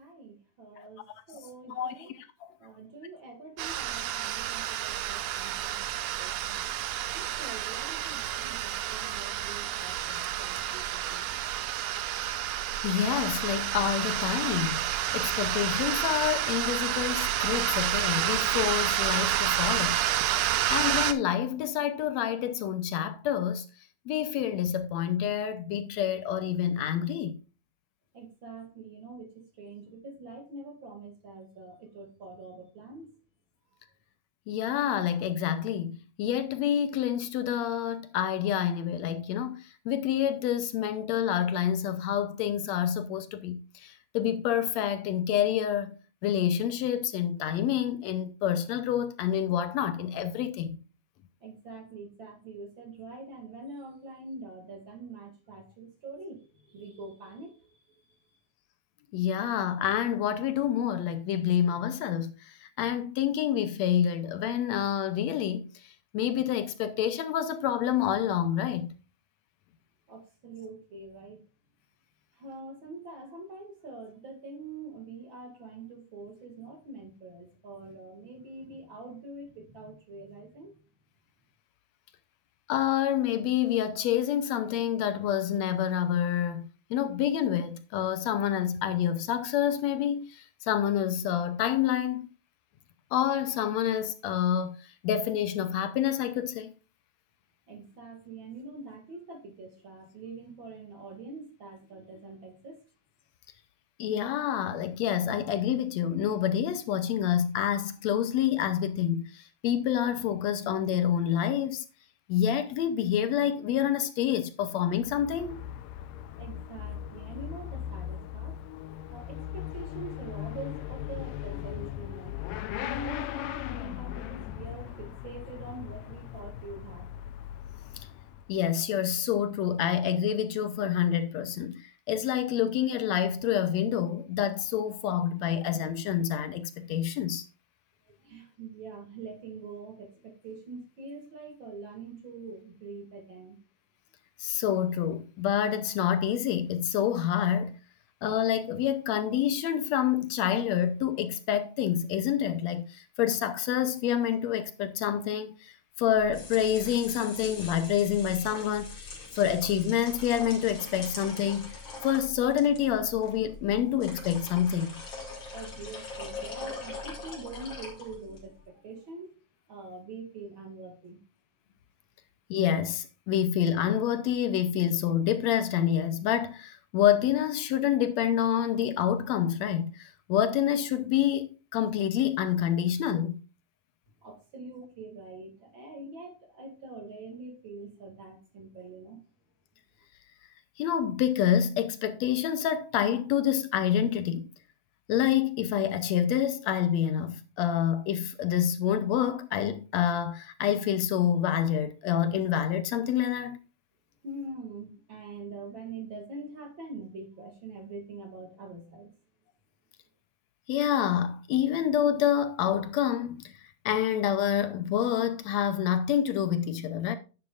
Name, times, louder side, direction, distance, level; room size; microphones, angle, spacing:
voice 1, 0.0-2.1 2.6-5.8 6.2-6.6 7.1-11.3 28.1-33.1 51.4-57.8 70.1-71.4 72.4-80.8 97.7-102.8 116.4-118.6 119.1-122.3 122.7-127.1 138.2-143.6 165.5-169.3 169.7-171.2 184.2-189.2 204.2-209.1, right 3 dB, 40° right, 2.7 m, -44 dB
voice 2, 1.7-2.5 12.8-20.0 20.3-23.7 24.1-27.4 34.5-50.8 59.1-65.7 66.1-68.9 82.7-92.3 93.1-94.8 95.0-96.7 104.0-111.9 112.3-115.6 128.5-137.4 144.4-147.8 148.2-155.7 156.0-159.1 159.4-161.8 162.0-165.0 172.5-183.4 190.8-194.5 195.1-203.6 210.7-213.5 213.9-217.2, left 10 dB, 75° left, 1.7 m, -27 dB
sound 1, 3.6-21.1, right 12 dB, 80° right, 2.1 m, -29 dB
Motorcycle / Accelerating revving vroom, 114.9-128.7, left 12 dB, 90° left, 2.2 m, -38 dB
sound 2, 156.2-168.5, left 3 dB, 50° left, 3.3 m, -42 dB
10.5 x 9.0 x 2.5 m
omnidirectional pair, 3.7 m